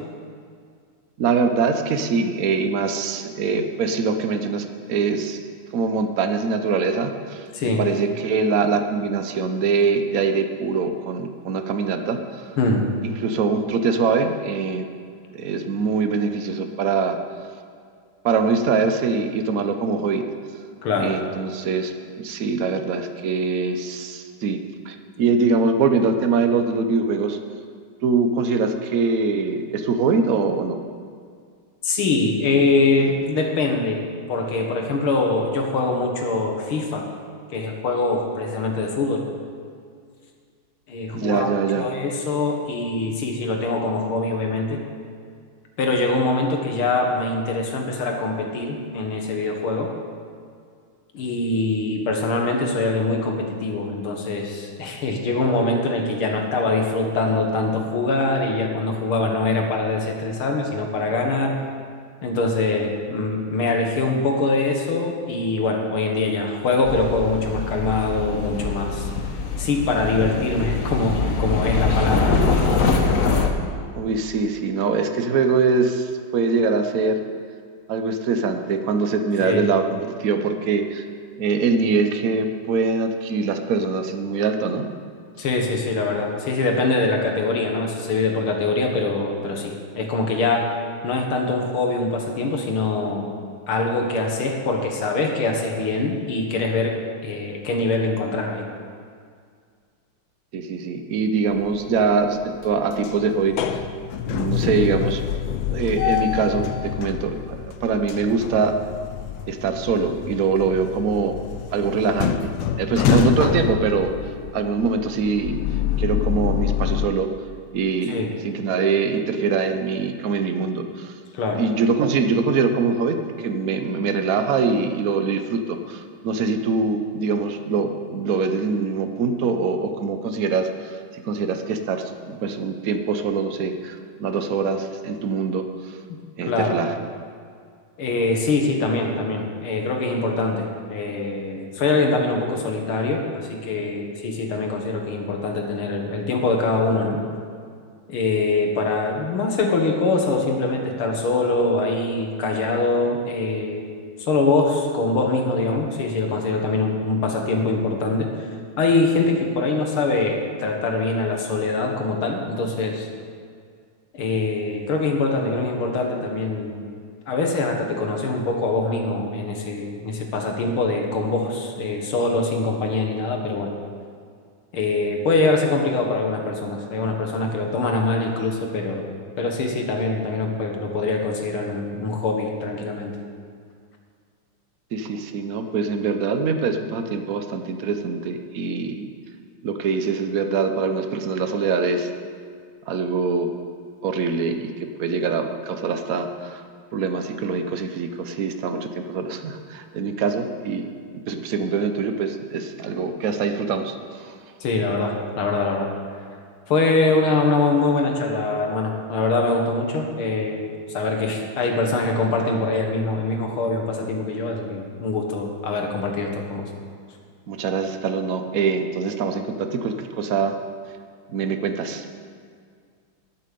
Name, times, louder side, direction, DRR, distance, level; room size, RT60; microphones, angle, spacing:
voice 1, 1.2-5.4 5.7-7.5 7.8-12.4 13.2-14.8 15.3-17.2 18.2-20.2 21.0-24.6 24.9-27.4 28.0-30.8 41.1-41.9 73.9-77.2 77.9-81.0 81.4-84.9 100.5-103.8 104.3-105.2 105.7-108.8 109.5-111.4 111.7-112.5 112.8-114.1 114.5-115.6 116.0-117.3 117.7-121.1 121.5-135.7 136.4-136.9 184.9-189.1 189.6-192.1 192.9-193.5 194.0-196.6 196.9-200.9 201.3-204.3 217.5-220.5 221.3-222.0, right 4 dB, 60° right, 7 dB, 1.0 m, -23 dB
voice 2, 7.5-7.8 12.6-12.9 20.8-21.1 31.8-34.0 34.3-37.1 37.5-39.3 40.9-41.5 41.7-44.8 45.8-49.9 51.1-61.6 62.2-69.1 69.6-72.5 79.4-79.7 85.4-90.7 91.0-93.3 93.7-98.7 113.0-113.3 118.1-118.4 121.3-121.6 136.4-136.8 138.0-147.2 148.1-153.9 154.2-158.5 158.8-163.1 164.2-166.8 167.3-173.7 174.7-179.1 179.4-183.2 204.6-205.9 206.7-216.6, left 3 dB, 90° left, 3 dB, 2.3 m, -23 dB
sound 1, 66.8-73.5, left 4 dB, 55° left, 1.0 m, -23 dB
sound 2, 101.5-102.0 102.4-117.1, left 9 dB, 75° left, 1.3 m, -26 dB
11.5 x 8.8 x 6.8 m, 2.1 s
omnidirectional pair, 2.3 m